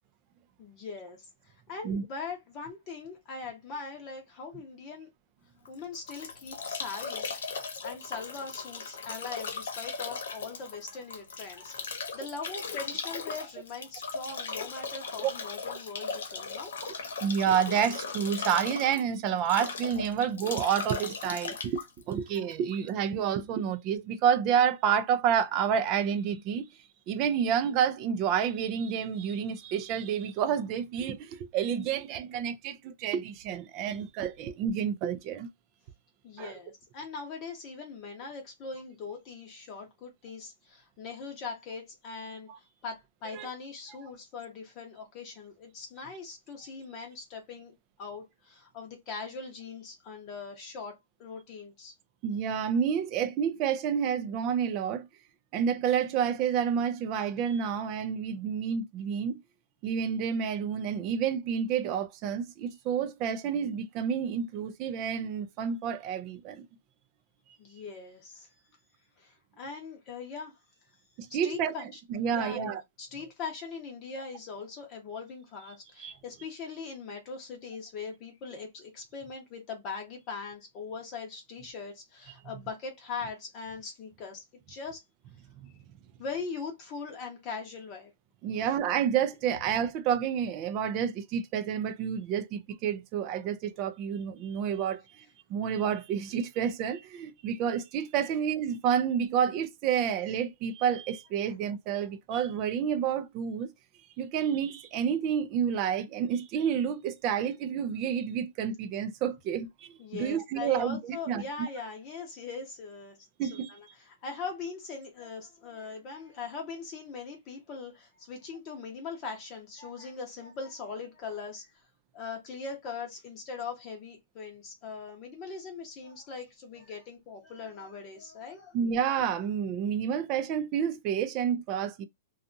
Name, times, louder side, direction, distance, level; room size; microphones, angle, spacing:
voice 1, 0.6-5.1 5.7-7.4 7.8-16.7 36.2-51.9 67.6-68.6 69.2-70.5 70.8-70.9 71.4-72.0 72.3-85.0 86.2-88.1 88.5-88.8 110.0-113.2 113.5-121.8 122.1-128.7 129.1-129.2, left 5 dB, 30° left, 0.7 m, -41 dB
Bathtub (filling or washing) / Drip / Trickle dribble, 5.7-22.9, left 5 dB, 85° left, 0.8 m, -38 dB
voice 2, 17.2-26.7 27.1-35.5 36.4-36.5 43.3-43.5 52.2-55.1 55.5-59.4 59.8-66.7 71.2-72.8 76.0-76.1 85.6-85.7 88.4-95.2 95.5-103.7 104.2-111.7 113.4-113.7 128.7-132.0, right 8 dB, 30° right, 0.4 m, -29 dB
2.6 x 2.3 x 2.5 m
hypercardioid pair, 165°, 0 cm